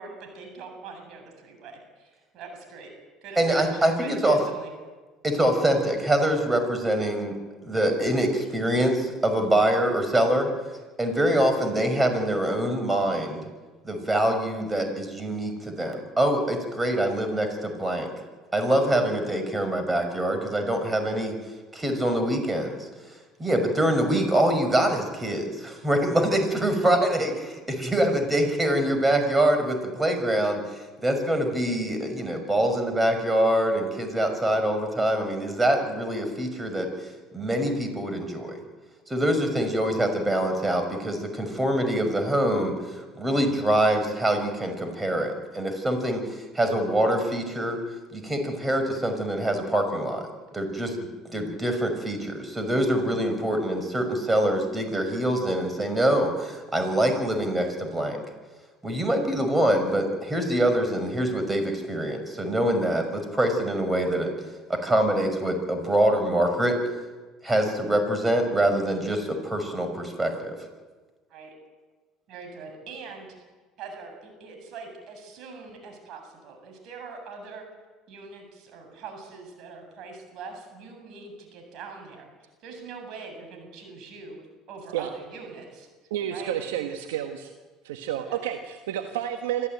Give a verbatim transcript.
but they don't want to hear the three-way. That was great. Good and I, I think it's all, it's authentic. Heather's representing the inexperience of a buyer or seller, and very often they have in their own mind the value that is unique to them. Oh, it's great, I live next to blank. I love having a daycare in my backyard because I don't have any kids on the weekends. Yeah, but during the week, all you got is kids, right? Monday through Friday. If you have a daycare in your backyard with the playground, that's going to be, you know, balls in the backyard and kids outside all the time. I mean, is that really a feature that many people would enjoy? So those are things you always have to balance out, because the conformity of the home really drives how you can compare it. And if something has a water feature, you can't compare it to something that has a parking lot. They're just, they're different features. So those are really important, and certain sellers dig their heels in and say, no, I like living next to blank. Well, you might be the one, but here's the others and here's what they've experienced. So knowing that, let's price it in a way that it accommodates what a broader market has to represent rather than just a personal perspective. Right, very good. And Heather, it's like as soon as possible. If there are other units or houses that are priced less, you need to get down there. There's no way they're going to choose you over yeah. other units. You just right? got to show your skills, for sure. Okay, we've got five minutes.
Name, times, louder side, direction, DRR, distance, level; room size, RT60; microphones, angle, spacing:
voice 1, 0.0-2.9 3.2-4.8 26.7-26.8 71.3-71.5 72.3-73.3 73.8-77.6 78.1-84.4 84.7-85.9 86.3-86.8 88.2-88.4, right 4 dB, 60° right, 4 dB, 7.6 m, -43 dB
voice 2, 3.4-4.4 5.2-7.3 7.6-10.5 11.0-13.5 13.8-18.1 18.5-21.3 21.7-22.9 23.4-36.9 37.3-38.6 39.1-47.8 48.1-58.2 58.8-64.3 64.7-66.8 67.4-70.5, right 1 dB, 15° right, 6 dB, 5.9 m, -24 dB
voice 3, 86.1-87.5 87.8-89.7, right 11 dB, 85° right, 6 dB, 1.4 m, -30 dB
26.0 x 14.5 x 9.2 m, 1.3 s
hypercardioid pair, 70°, 0 cm